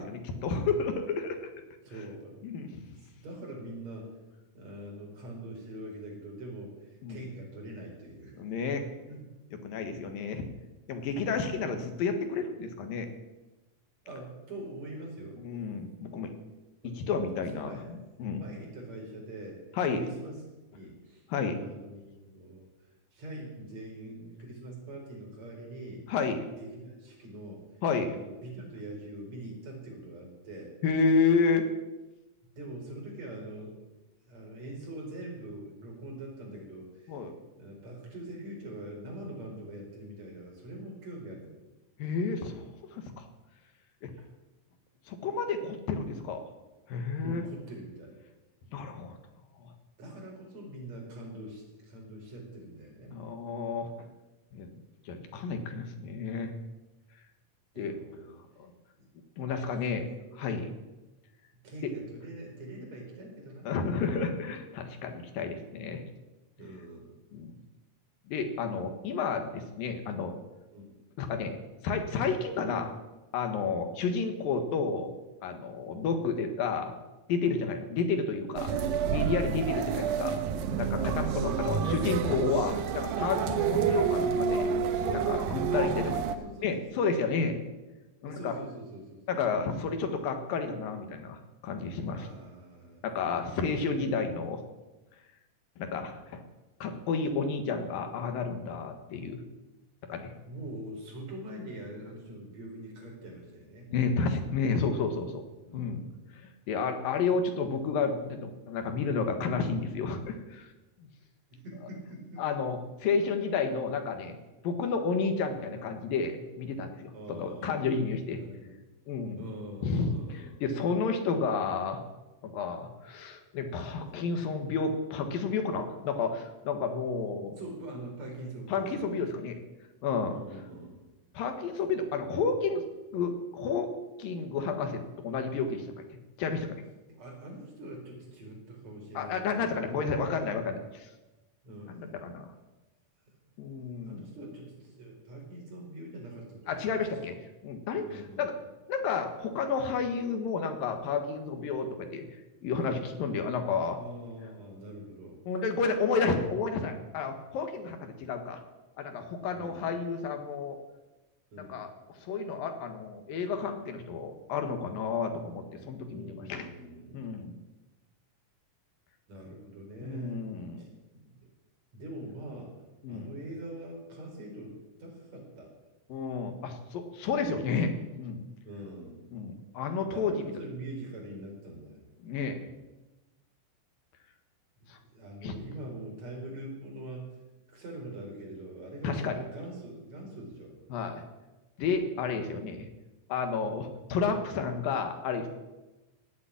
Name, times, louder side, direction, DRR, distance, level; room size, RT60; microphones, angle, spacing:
voice 1, 0.0-1.5 2.4-2.8 7.0-7.2 8.4-8.8 9.6-10.5 10.9-13.1 15.4-16.3 17.1-17.7 18.2-18.4 19.8-20.0 21.3-21.6 26.1-26.4 27.8-28.1 30.8-31.6 37.1-37.3 42.0-42.6 42.9-43.3 44.0-44.1 45.1-46.4 46.9-47.4 48.7-49.2 49.6-49.7 53.1-54.1 54.5-54.7 55.1-56.5 57.8-57.9 58.6-58.7 59.4-60.1 60.3-60.7 61.8-61.9 63.6-66.0 67.3-67.6 68.3-70.4 71.2-71.6 71.8-72.9 73.3-75.1 75.4-76.9 77.3-78.7 79.1-80.4 80.8-84.7 85.1-86.1 86.6-87.6 88.2-88.5 89.3-92.3 93.0-94.6 95.8-96.4 96.8-99.4 100.1-100.3 103.9-105.4 105.7-106.0 106.3-110.7 112.4-114.4 114.6-118.4 119.1-119.4 119.8-122.0 122.4-127.5 128.7-129.6 130.0-130.3 131.3-133.9 134.2-135.9 136.4-136.8 139.1-141.1 141.9-142.5 143.6-144.2 146.7-147.3 147.6-148.5 148.9-152.3 152.6-154.0 155.5-158.6 159.0-160.8 161.6-166.7 167.1-167.5 170.0-170.9 173.0-173.3 176.1-177.9 178.2-178.5 179.3-180.4 182.2-182.6 184.9-185.0 185.4-185.5 189.0-189.4 190.9-191.2 191.8-192.9 193.3-195.5, left 5 dB, 90° left, 6 dB, 3.3 m, -31 dB
voice 2, 1.8-2.5 3.2-4.1 4.5-8.4 8.8-9.2 14.0-15.4 16.8-17.0 17.5-17.8 18.3-19.6 20.0-21.2 21.5-22.7 23.1-26.0 26.6-27.7 28.1-30.7 32.5-33.8 34.3-37.2 37.6-41.5 44.2-44.3 47.2-48.1 50.0-53.2 57.7-58.4 59.6-59.9 61.6-63.7 66.6-67.1 70.7-71.0 73.9-74.1 77.6-77.8 81.7-82.5 84.2-84.5 85.7-87.0 88.2-89.2 92.2-93.0 93.8-94.1 100.3-103.9 105.6-106.4 111.5-112.5 115.5-115.7 117.1-117.9 118.3-118.8 119.4-120.6 127.6-128.9 130.2-131.0 137.2-139.9 141.6-142.1 144.0-146.9 148.0-148.4 154.0-155.4 159.5-159.9 161.5-161.8 166.1-167.3 169.3-170.5 170.8-170.9 171.1-171.5 171.9-172.7 173.1-175.7 178.6-179.2 180.1-182.0 185.1-187.4 187.7-190.8 192.1-192.7, right 1 dB, 50° right, -1 dB, 5.8 m, -43 dB
sound 1, 78.6-86.4, right 7 dB, 85° right, 2.9 m, -29 dB
17.0 x 8.5 x 9.9 m, 1.1 s
omnidirectional pair, 3.9 m